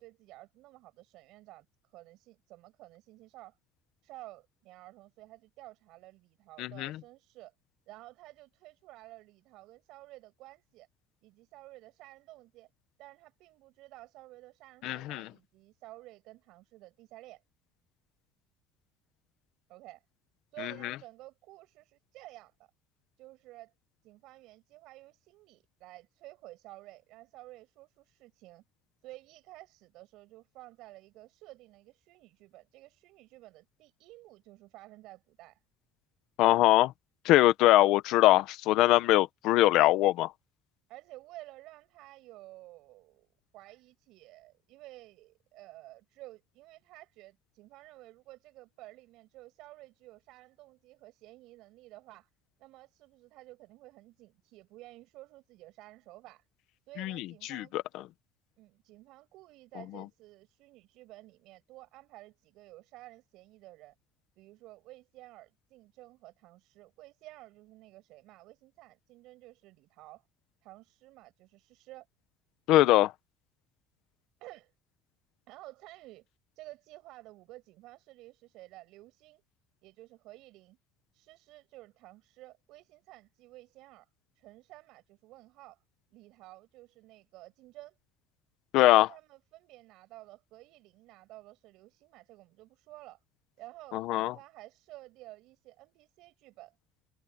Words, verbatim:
对自己儿子那么好的沈院长可能性怎么可能性侵少少年儿童，所以他就调查了李桃的身世、嗯、然后他就推出来了李桃跟肖瑞的关系以及肖瑞的杀人动机，但是他并不知道肖瑞的杀人犯、嗯、以及肖瑞跟唐氏的地下恋。 OK， 所以呢整个故事是这样的，就是警方原计划用心理来摧毁肖瑞，让肖瑞说出事情，所以一开始的时候就放在了一个设定的一个虚拟剧本，这个虚拟剧本的第一幕就是发生在古代。嗯哼，这个对啊，我知道，昨天咱们有不是有聊过吗？而且为了让他有怀疑起，因为呃只有因为他觉警方认为如果这个本里面只有肖瑞具有杀人动机和嫌疑能力的话，那么是不是他就肯定会很警惕，不愿意说出自己的杀人手法。所以虚拟剧本嗯，警方故意在这次虚拟剧本里面多安排了几个有杀人嫌疑的人，比如说魏仙儿、竞争和唐诗。魏仙儿就是那个谁嘛，魏新灿，竞争就是李桃，唐诗嘛就是诗诗。对的。然后参与这个计划的五个警方势力是谁的？刘星，也就是何艺林，诗诗就是唐诗，魏新灿即魏仙儿，陈山嘛就是问号，李桃就是那个竞争。对啊。他们分别拿到了，何艺林拿到的是刘星嘛，这个我们就不说了。然后警方还设立了一些 N P C 剧本，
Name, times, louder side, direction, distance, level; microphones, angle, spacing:
voice 1, 0.0-1.7 1.9-3.6 4.0-7.5 7.9-10.9 11.2-12.7 13.0-17.4 19.7-20.0 20.5-22.7 23.2-23.7 24.0-28.6 29.0-35.6 40.9-43.3 43.5-52.3 52.6-56.4 56.9-58.0 58.6-63.9 64.4-70.3 70.6-72.1 74.4-74.7 75.5-76.2 76.6-79.4 79.8-80.8 81.1-84.1 84.4-85.8 86.1-88.0 88.8-93.2 93.6-96.8, right 18 dB, 65° right, 7.3 m, -52 dB
voice 2, 6.6-6.9 14.8-15.3 36.4-36.9 37.2-40.3 57.0-57.8 72.7-73.1 88.7-89.1 93.9-94.3, left 16 dB, 65° left, 1.2 m, -23 dB
cardioid pair, 150°, 0 cm